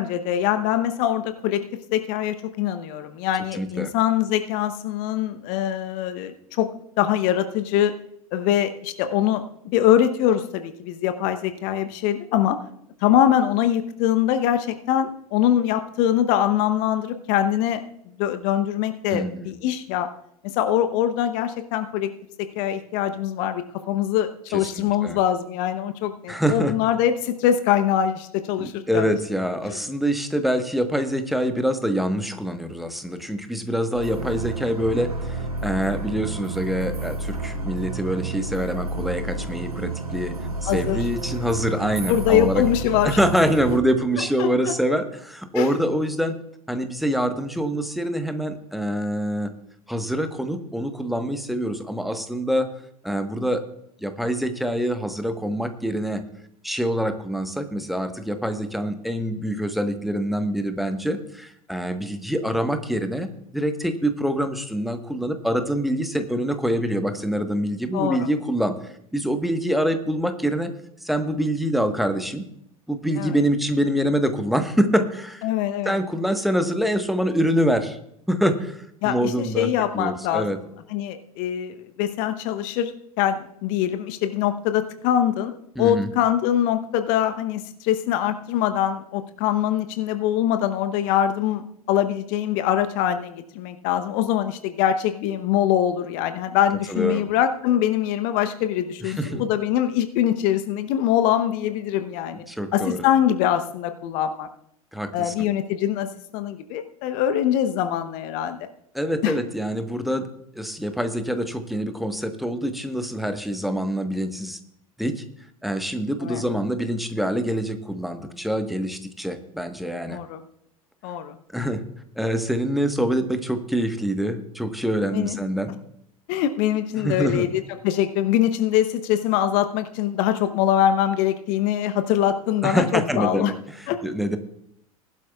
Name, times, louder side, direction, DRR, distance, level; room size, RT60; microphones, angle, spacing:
voice 1, 0.0-1.6 1.9-6.7 7.0-7.9 8.3-12.6 13.0-17.8 18.2-20.1 20.4-22.1 22.4-29.0 29.7-29.8 40.7-41.0 42.1-43.2 44.4-44.5 45.5-45.7 67.9-68.3 73.2-73.3 75.4-76.0 79.0-80.5 80.9-102.4 102.7-104.5 105.1-108.6 109.2-109.3 116.2-116.4 120.1-120.4 121.0-121.4 125.1-125.4 126.3-133.5 133.9-134.0, left 11 dB, 45° left, 9 dB, 0.9 m, -23 dB
voice 2, 3.5-3.9 19.1-19.5 24.6-25.2 26.3-26.7 28.6-40.3 40.6-42.6 43.0-46.4 46.7-49.5 49.9-52.7 53.0-53.6 54.0-56.2 56.6-70.7 71.0-72.4 72.9-75.5 75.8-78.0 78.3-79.7 79.9-80.6 85.8-86.1 96.9-97.3 99.0-99.4 102.5-103.0 104.9-105.3 108.9-110.3 110.5-114.6 115.0-115.2 115.6-120.2 121.5-121.8 122.2-125.7 127.0-127.4 132.6-134.4, equal, ahead, 7 dB, 1.3 m, -25 dB
sound 1, 33.9-43.8, right 3 dB, 85° right, 1.2 m, -31 dB
19.5 x 12.0 x 2.4 m, 0.74 s
figure-of-eight pair, 75°, 19 cm